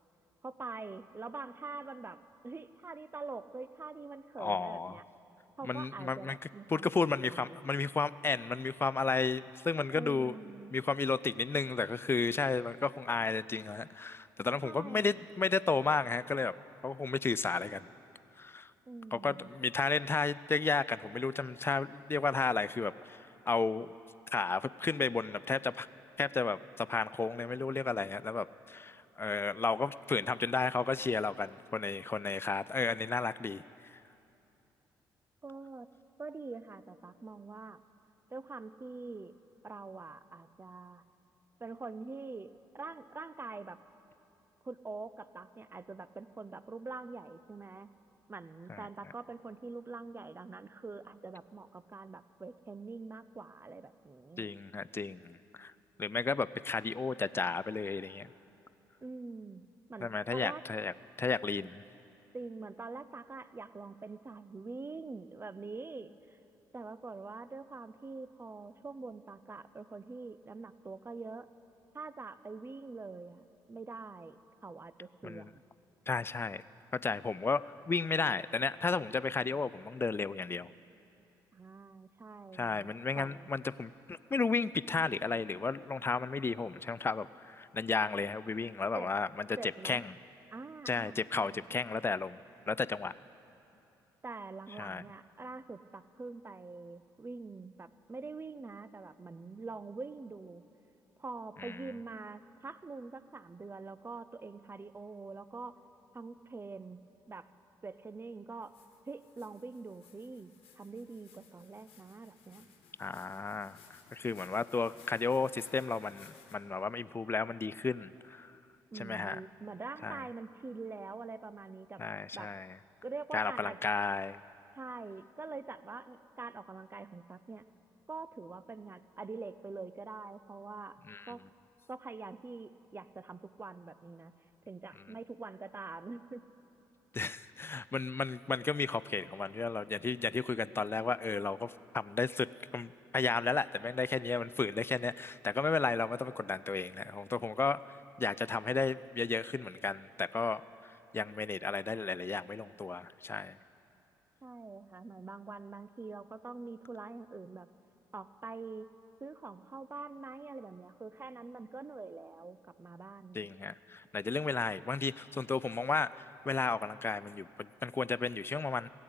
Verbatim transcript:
เข้าไปแล้วบางท่ามันแบบเฮ้ยท่านี้ตลกเลยท่านี้มันเขิน อ๋อ อะไรแบบเนี้ยเขามันก็อาจมันจะมันก็อืพูดก็พูดมันมีความมันมีความแอนมันมีความอะไร ซึ่งมันก็อืดูมมีความอีโรติกนิดนึง แต่ก็คือใช่มันก็คงอายจริงๆฮะแต่ตอนนั้นผมก็ใช่ไม่ได้ไม่ได้โตมากฮะก็เลยแบบเขาก็คงไม่ถือสาอะไรกันอืเขาก็มีมท่าเล่นท่ายากๆกันผมไม่รู้จำท่าเรียกว่าท่าอะไรคือแบบเอาขาขึ้นไปบนแบบแทบจะแทบจะแบบสะพานโค้งเลยไม่รู้เรียกอะไรเงี้ยแล้วแบบเออเราก็ฝืนทำจนได้เขาก็เชียร์เรากันคนในคนในคลาสเอออันนี้น่ารักดีก็ก็ดีค่ะแต่ตักมองว่าด้วยความที่เราอ่ะอาจจะเป็นคนที่ร่างร่างกายแบบคุณโอ๊กกับตักเนี่ยอาจจะแบบเป็นคนแบบรูปร่างใหญ่ใช่ไหมเหมือนแฟนตักก็เป็นคนที่รูปร่างใหญ่ดังนั้นคืออาจจะแบบเหมาะกับการแบบเวทเทรนนิ่งมากกว่าอะไรแบบนี้จริงฮะจริงหรือไม่ก็แบบเป็นคาร์ดิโอจ๋าๆไปเลยอะไรเงี้ยอืมเหมือนใช่ไหมตถ้าอยากอนแรก ถ้าอยากถ้าอยากลีนจริงเหมือนตอนแรกตักอะอยากลองเป็นสายวิ่งแบบนี้แต่ปรากฏว่าด้วยความที่พอช่วงบนตักอะเป็นคนที่น้ำหนักตัวก็เยอะถ้าจะไปวิ่งเลยอะไม่ได้เขาอาจจะมันเสื่อมใช่ใช่เข้าใจผมก็วิ่งไม่ได้แต่เนี้ยถ้าผมจะไปคาร์ดิโอผมต้องเดินเร็วอย่างเดียวอ่าใช่ใช่มันไม่งั้นมันจะผมไม่รู้วิ่งผิดท่าหรืออะไรหรือว่ารองเท้ามันไม่ดีเพราะผมใช้รองเท้าแบบนันยางเลยครับไปวิ่งแล้วแบบเจ็บว่ามันจะเจ็บไหมเจ็บแข้งอ่าใช่เจ็บเข่าเจ็บแข้งแล้วแต่ลมณ์แล้วแต่จังหวะแต่หลังใช่ๆเนี่ยล่าสุดตักเพิ่งไปวิ่งแบบไม่ได้วิ่งนะแต่แบบเหมือนลองวิ่งดูพอไปอืยิมมมาพักหนึ่งสักสามเดือนแล้วก็ตัวเองคาร์ดิโอแล้วก็ทั้งเทรนแบบเวทเทรนนิ่งก็เฮ้ยลองวิ่งดูเฮ้ยทำได้ดีกว่าตอนแรกนะแบบเนี้ยอ่าก็คือเหมือนว่าตัวคาร์ดิโอซิสเต็มเรามันมันแบบว่ามันอิมพูฟแล้วมันดีขึ้นอืใช่ไหมมมัฮะนเหมือนร่างใช่กายมันชินแล้วอะไรประมาณนี้กับใช่แบบใช่ก็เรียกว่าการออกการกำลังกายใช่ก็เลยจัดว่าการออกกำลังกายของตั๊กเนี่ยก็ถือว่าเป็นงานอดิเรกไปเลยก็ได้เพราะว่าอืก็มก็พยายามที่อยากจะทำทุกวันแบบนี้นะถึงจะอืไม่ม ทุกวันก็ตาม มันมันมันก็มีขอบเขตของมันที่เราอย่างที่อย่างที่คุยกันตอนแรกว่าเออเราก็ทำได้สุดพยายามแล้วแหละแต่แม่งได้แค่นี้มันฝืนได้แค่นี้แต่ก็ไม่เป็นไรเราไม่ต้องไปกดดันตัวเองนะของตัวผมก็อยากจะทำให้ได้เยอะๆขึ้นเหมือนกันแต่ก็ยังเมเนจอะไรได้หลายๆอย่างไม่ลงตัวใช่ใช่ค่ะเหมือนบางวันบางทีเราก็ต้องมีธุระอย่างอื่นแบบออกไปซื้อของเข้าบ้านไหมอะไรแบบเนี้ยคือแค่นั้นมันก็เหนื่อยแล้วกลับมาบ้านจริงฮะไหนจะเรื่องเวลาอีกบางทีส่วนตัวผมมองว่าเวลาออกกำลังกายมันอยู่มันควรจะเป็นอยู่ช่วงประมาณ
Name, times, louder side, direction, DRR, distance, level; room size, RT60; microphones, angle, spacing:
voice 1, 0.4-2.2 2.4-5.0 5.6-7.6 9.9-10.8 14.6-15.3 18.9-19.5 35.4-35.9 36.2-37.8 38.3-39.3 39.6-41.0 41.6-43.8 44.6-47.9 48.3-54.5 59.0-60.6 62.3-66.1 66.7-71.5 71.9-75.6 81.5-82.9 83.1-83.5 88.9-89.1 89.6-90.0 90.5-91.7 94.2-100.6 101.2-105.8 106.1-107.0 107.3-107.5 107.8-108.8 109.1-112.7 118.9-122.0 122.3-122.5 123.0-123.8 124.8-127.6 128.1-131.0 131.3-131.4 131.9-134.3 134.7-136.4 154.4-157.7 158.1-158.9 159.2-163.5, right 3 dB, 25° right, 14 dB, 0.6 m, -45 dB
voice 2, 4.4-5.0 5.6-6.4 6.7-10.4 10.7-16.5 16.8-17.9 18.4-18.7 19.1-23.9 24.3-25.9 26.2-33.6 48.7-48.9 54.4-55.7 56.0-58.3 60.0-61.8 75.2-75.5 76.1-76.6 76.9-80.7 82.5-90.2 90.9-92.4 92.7-93.1 94.8-95.0 101.6-101.9 113.0-118.5 118.9-119.4 120.0-120.2 122.0-122.8 123.3-124.4 131.1-131.4 137.1-142.5 142.7-147.8 148.2-150.6 151.1-153.6 163.3-168.9, left 4 dB, 25° left, 18 dB, 0.4 m, -33 dB
sound 1, 108.6-116.6, left 6 dB, 70° left, 1.3 m, -60 dB
17.0 x 8.6 x 8.0 m, 2.9 s
hypercardioid pair, 45°, 10 cm